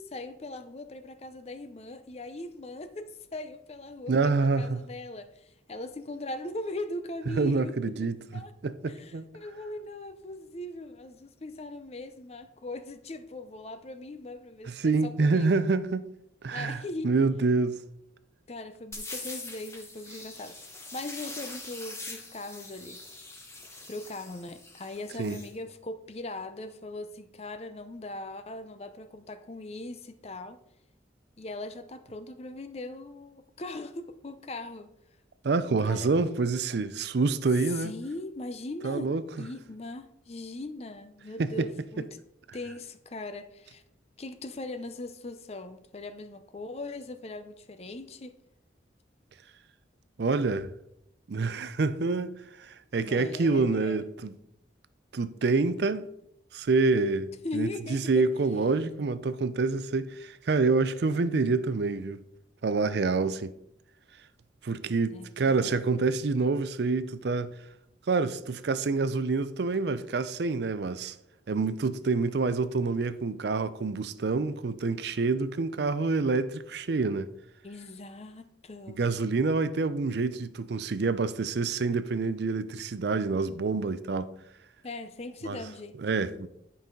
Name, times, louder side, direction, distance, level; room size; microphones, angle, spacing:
voice 1, 0.0-8.5 8.9-15.5 16.5-17.1 18.5-23.0 23.9-30.6 31.4-34.9 35.8-36.1 37.6-42.1 42.5-43.8 44.2-48.4 53.0-54.0 57.4-58.3 65.1-65.8 77.6-79.1 84.8-86.0, left 2 dB, 35° left, 0.5 m, -40 dB
voice 2, 4.1-4.8 7.3-8.2 8.6-9.2 14.7-16.1 16.4-17.8 25.2-25.4 35.4-37.9 38.8-39.2 41.4-41.5 50.2-50.7 51.3-54.3 55.1-56.1 56.5-62.2 62.6-63.5 64.6-67.5 68.1-71.1 71.5-77.3 79.0-84.3 85.5-85.6 86.0-86.5, right 4 dB, 60° right, 0.5 m, -27 dB
sound 1, 18.9-25.5, left 2 dB, 15° left, 1.1 m, -43 dB
10.5 x 5.4 x 3.8 m
head